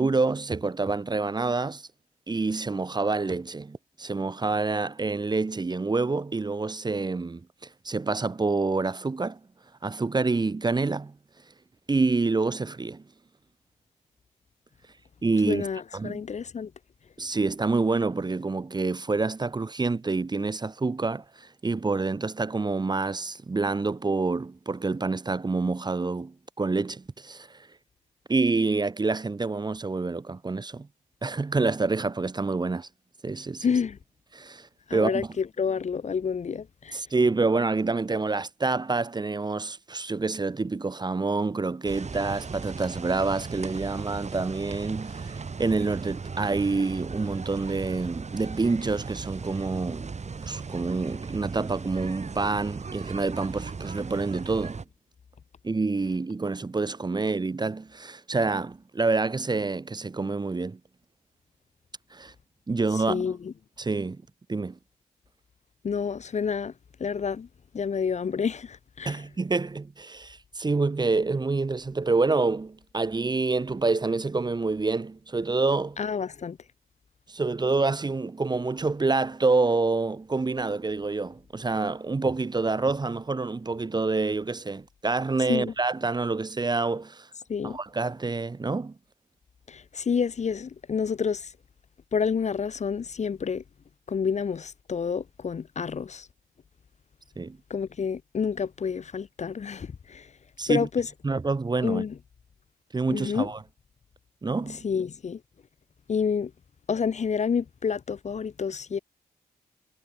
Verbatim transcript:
duro, se cortaba en rebanadas y se mojaba en leche. Se mojaba en leche y en huevo y luego se, se pasa por azúcar, azúcar y canela y luego se fríe. Y Suena, suena interesante. sí, está muy bueno porque como que fuera está crujiente y tienes azúcar y por dentro está como más blando por, porque el pan está como mojado con leche. Y aquí la gente, bueno, se vuelve loca con eso, con las torrijas porque están muy buenas. Sí, sí, sí, sí. Pero Habrá vamos, que probarlo algún día. sí, pero bueno, aquí también tenemos las tapas, tenemos, pues yo qué sé, lo típico jamón, croquetas, patatas bravas que le llaman también. En el norte hay un montón de, de pinchos que son como, pues, como una tapa, como un pan, y encima del pan pues, pues le ponen de todo. Y, y con eso puedes comer y tal. O sea, la verdad que se, que se come muy bien. Yo, ah, Sí, sí, dime. no, suena, la verdad, ya me dio hambre. Sí, porque es muy interesante, pero bueno, allí en tu país también se come muy bien, sobre todo, Ah, bastante. sobre todo así un- como mucho plato combinado, que digo yo. O sea, un poquito de arroz, a lo mejor un un poquito de, yo qué sé, carne, Sí, plátano, lo que sea, o sí, aguacate, ¿no? sí, así es. Nosotros, por alguna razón, siempre combinamos todo con arroz. Sí. Como que nunca puede faltar. Sí, Pero es pues, un arroz bueno, ¿eh? mm, Tiene mucho ujú, sabor, ¿no? sí, sí. Y, o sea, en general mi plato favorito siempre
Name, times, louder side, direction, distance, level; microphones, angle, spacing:
voice 1, 0.0-1.8 2.3-7.5 7.8-9.4 9.8-11.1 11.9-13.0 15.2-15.6 15.9-16.2 17.2-27.7 28.3-30.9 31.2-32.9 33.2-33.6 34.3-35.3 36.9-50.2 50.4-54.8 55.6-60.8 62.1-62.3 62.7-63.2 63.8-64.2 64.5-64.8 69.0-76.0 77.3-87.3 87.6-88.9 97.4-97.6 100.6-100.9 101.2-102.0 102.9-103.6 104.4-104.8, right 3 dB, 25° right, 0.7 m, -27 dB
voice 2, 15.5-16.7 33.6-34.0 34.9-37.0 63.1-63.5 65.8-66.7 67.0-67.5 67.7-69.2 76.0-76.6 85.5-85.7 87.5-87.8 89.7-91.5 92.1-93.6 94.1-96.3 97.7-100.3 100.7-101.1 101.8-102.1 103.1-103.5 104.8-105.4 106.1-106.5 106.9-109.0, left 6 dB, 45° left, 0.6 m, -29 dB
sound 1, 41.9-54.8, right 5 dB, 45° right, 1.8 m, -37 dB
supercardioid pair, 45°, 17 cm